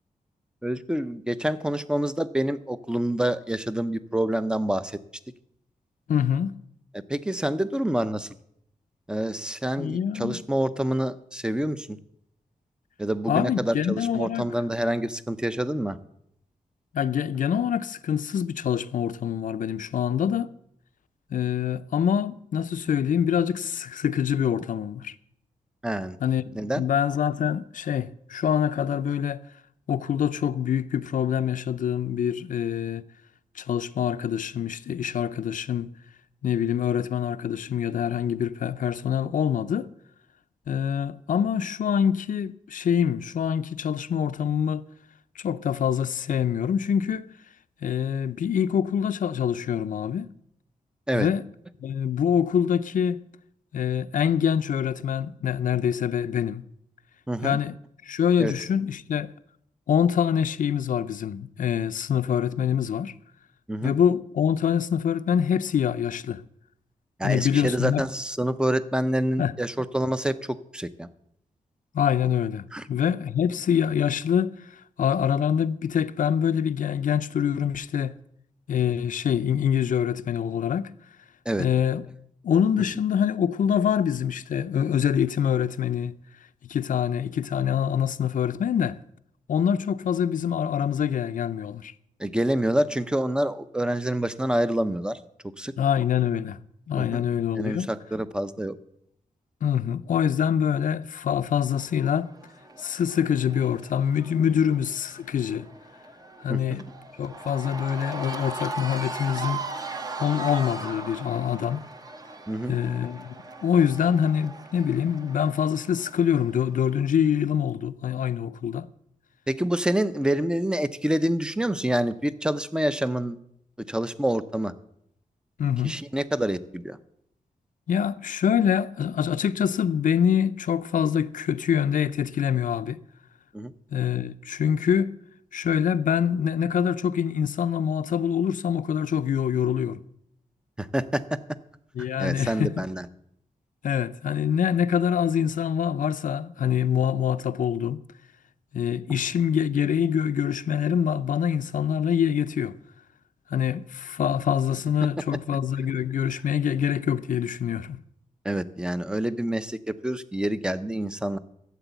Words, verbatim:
Özgür, geçen konuşmamızda benim okulumda yaşadığım bir problemden bahsetmiştik. Hı hı. E, peki sende durumlar nasıl? E, sen Ya, çalışma ortamını seviyor musun? Ya da bugüne abi kadar genel çalışma ortamlarında olarak herhangi bir sıkıntı yaşadın mı? ya ge- genel olarak sıkıntısız bir çalışma ortamım var benim şu anda da. Ee, ama nasıl söyleyeyim birazcık sık- sıkıcı bir ortamım var. He, Hani neden? ben zaten şey şu ana kadar böyle okulda çok büyük bir problem yaşadığım bir e, çalışma arkadaşım işte iş arkadaşım ne bileyim öğretmen arkadaşım ya da herhangi bir pe- personel olmadı. Ee, ama şu anki şeyim, şu anki çalışma ortamımı çok da fazla sevmiyorum. Çünkü e, bir ilkokulda ça- çalışıyorum abi. Ve Evet. e, bu okuldaki e, en genç öğretmen ne- neredeyse be- benim. Hı hı. Yani şöyle Evet. düşün, işte on tane şeyimiz var bizim, e, sınıf öğretmenimiz var. Hı hı. Ve bu on tane sınıf öğretmenin hepsi ya yaşlı. Ya Hani Eskişehir'de biliyorsun zaten her... sınıf öğretmenlerinin yaş ortalaması hep çok yüksek ya. Aynen öyle. Ve hepsi ya- yaşlı. A- Aralarında bir tek ben böyle bir gen- genç duruyorum işte e, şey İng- İngilizce öğretmeni olarak. Evet. E, onun dışında hani okulda var bizim işte ö- özel eğitim öğretmeni, iki tane iki tane ana, ana sınıf öğretmeni de onlar çok fazla bizim ar- aramıza gel gelmiyorlar. E, gelemiyorlar çünkü onlar öğrencilerin başından ayrılamıyorlar çok sık. Aynen öyle. Hı Aynen hı. öyle oluyor. Teneffüs hakları fazla yok. Hı hı. O yüzden böyle fa- fazlasıyla sı- sıkıcı bir ortam. Müdür, müdürümüz sıkıcı. Hani çok fazla böyle o- ortak muhabbetimizin ol- olmadığı bir a- adam. Hı hı. Ee, o yüzden hani ne bileyim ben fazlasıyla sıkılıyorum. Dö- dördüncü yılım oldu a- aynı okulda. Peki bu senin verimliliğini etkilediğini düşünüyor musun? Yani bir çalışma yaşamın, çalışma ortamı Hı hı. kişiyi ne kadar etkiliyor? Ya şöyle a- açıkçası beni çok fazla kötü yönde et- etkilemiyor abi. Hı hı. Ee, çünkü şöyle ben ne, ne kadar çok in- insanla muhatap olursam o kadar çok yo- yoruluyorum. Evet, Yani sen de benden. evet hani ne ne kadar az insan va- varsa hani muha- muhatap olduğum e, işim ge- gereği gö- görüşmelerim ba- bana insanlarla ye- yetiyor. Hani fa- fazlasını çok fazla gö- görüşmeye ge- gerek yok diye düşünüyorum. Evet, yani öyle bir meslek yapıyoruz ki yeri geldiğinde insanlar.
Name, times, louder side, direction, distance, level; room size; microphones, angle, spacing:
voice 1, 0.6-5.0 7.1-8.4 9.1-12.0 13.0-16.0 25.8-26.2 26.5-26.8 51.1-51.3 57.3-57.6 58.4-58.5 63.7-63.9 67.2-71.1 72.7-72.8 81.5-81.7 92.2-95.2 95.6-95.7 97.0-97.2 97.5-98.8 106.5-106.6 112.5-112.8 119.5-123.4 123.9-124.7 125.8-127.0 133.5-133.7 140.8-141.2 142.2-143.1 149.1-149.2 158.4-161.4, right 1 dB, 5° right, 0.6 m, -27 dB
voice 2, 6.1-6.6 9.8-10.4 13.3-14.5 16.9-20.5 21.3-25.1 26.2-29.4 29.9-33.1 33.6-35.9 36.4-39.9 40.7-44.8 45.4-47.3 47.8-50.3 51.1-51.4 51.8-53.2 53.7-56.6 57.4-57.8 58.0-59.3 59.9-63.1 63.8-66.4 67.2-68.0 69.4-69.5 71.9-78.1 78.7-80.9 81.6-82.0 82.4-86.1 86.6-89.0 89.5-91.9 95.8-96.6 96.9-97.9 99.6-102.3 102.8-105.7 106.4-106.8 107.2-109.6 110.2-111.8 112.7-118.9 125.6-125.9 127.9-133.0 133.9-135.1 135.5-140.0 142.0-142.8 143.8-148.0 148.7-152.7 153.5-158.0, left 8 dB, 75° left, 0.6 m, -25 dB
Cheering / Crowd, 101.7-117.0, right 3 dB, 25° right, 1.0 m, -39 dB
12.5 x 8.2 x 8.1 m
wide cardioid pair, 130°, 14 cm